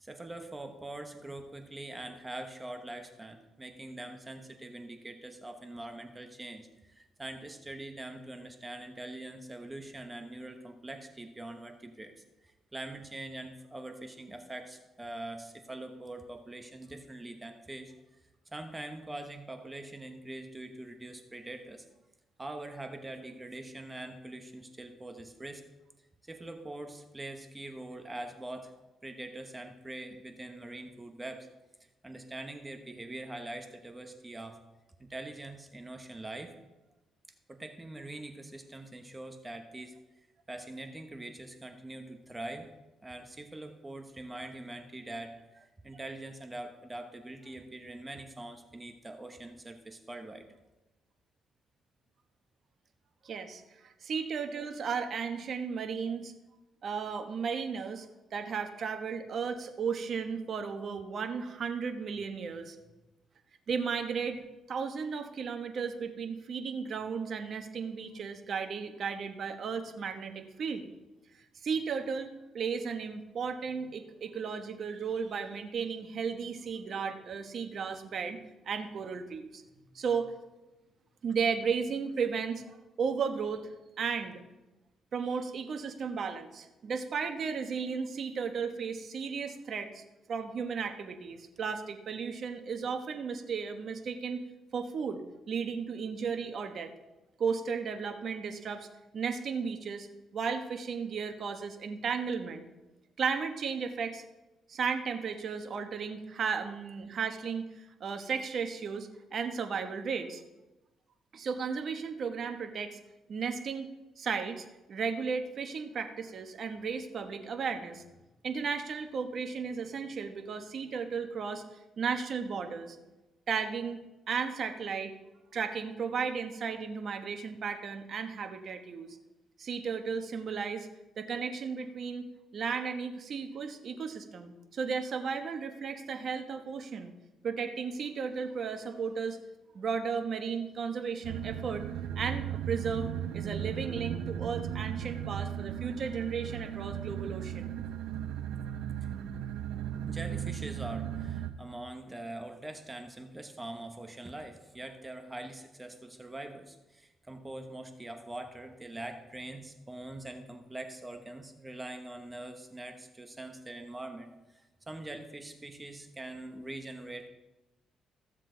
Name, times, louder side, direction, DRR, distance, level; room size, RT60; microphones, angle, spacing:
voice 1, 0.0-17.9 18.5-21.8 22.4-25.6 26.2-28.7 29.0-31.5 32.0-34.6 35.0-36.5 37.5-40.0 40.5-42.7 43.0-50.5 150.0-167.3, right 2 dB, 20° right, 6 dB, 1.1 m, -43 dB
voice 2, 53.2-56.3 56.8-58.1 58.3-62.8 63.7-64.4 64.7-70.9 71.6-78.4 78.6-79.6 79.9-80.3 81.2-83.7 84.0-84.4 85.1-90.0 90.3-94.4 94.7-96.9 97.4-98.9 99.1-100.1 100.3-102.6 103.2-104.2 104.7-110.4 111.3-113.0 113.3-113.9 114.2-118.0 118.4-121.6 122.0-123.0 123.5-125.1 125.5-129.2 129.6-130.9 131.2-132.3 132.5-137.1 137.4-139.4 139.7-141.8 142.2-143.1 143.3-147.7, right 6 dB, 55° right, 6 dB, 1.2 m, -34 dB
sound 1, 141.2-151.5, right 9 dB, 90° right, 0.6 m, -36 dB
15.5 x 7.3 x 3.9 m, 1.0 s
cardioid pair, 90°, 0 cm